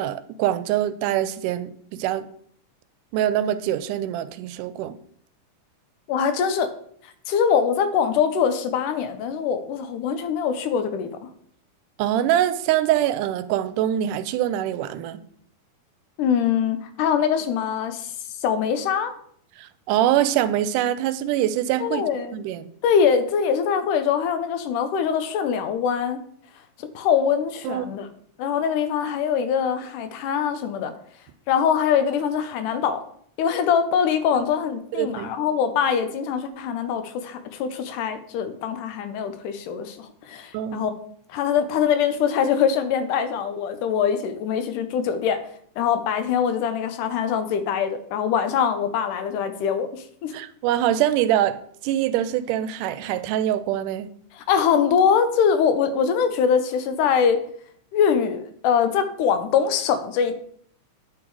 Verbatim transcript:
呃，广州待的时间比较没有那么久，所以你没有听说过。我还真是，其实我我在广州住了十八年，但是我我我完全没有去过这个地方。哦，那像在呃广东，你还去过哪里玩吗？嗯，还有那个什么小梅沙，哦，小梅沙，它是不是也是在惠州那对，边？对也这也是在惠州，还有那个什么惠州的顺寮湾是泡温泉的，然后那个地方还有一个海滩啊什么的，然后还有一个地方是海南岛，因为都都离广州很近嘛，然对对。后我爸也经常去海南岛出差出出差，就是当他还没有退休的时候，然嗯，后他他在他在那边出差就会顺便带上我，就我一起我们一起去住酒店，然后白天我就在那个沙滩上自己待着，然后晚上我爸来了就来接我。哇，好像你的记忆都是跟海海滩有关呢。哎，很多，就是我我我真的觉得，其实，在粤语，呃，在广东省这一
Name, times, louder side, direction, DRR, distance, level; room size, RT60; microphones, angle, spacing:
voice 1, 0.0-2.3 3.1-5.0 12.0-15.2 19.6-22.0 22.3-22.7 27.6-27.9 34.3-34.4 34.9-35.3 40.5-40.9 50.3-51.6 51.8-54.1, right 11 dB, 90° right, 13 dB, 2.1 m, -24 dB
voice 2, 6.1-6.7 7.3-11.3 16.2-18.1 18.4-19.1 21.8-22.3 22.8-26.2 26.8-28.1 28.4-30.9 31.5-33.0 33.4-40.9 41.3-45.4 45.8-49.9 50.2-50.3 54.3-57.4 57.9-60.4, left 7 dB, 85° left, 9 dB, 2.3 m, -23 dB
9.4 x 3.7 x 4.6 m, 0.62 s
omnidirectional pair, 3.6 m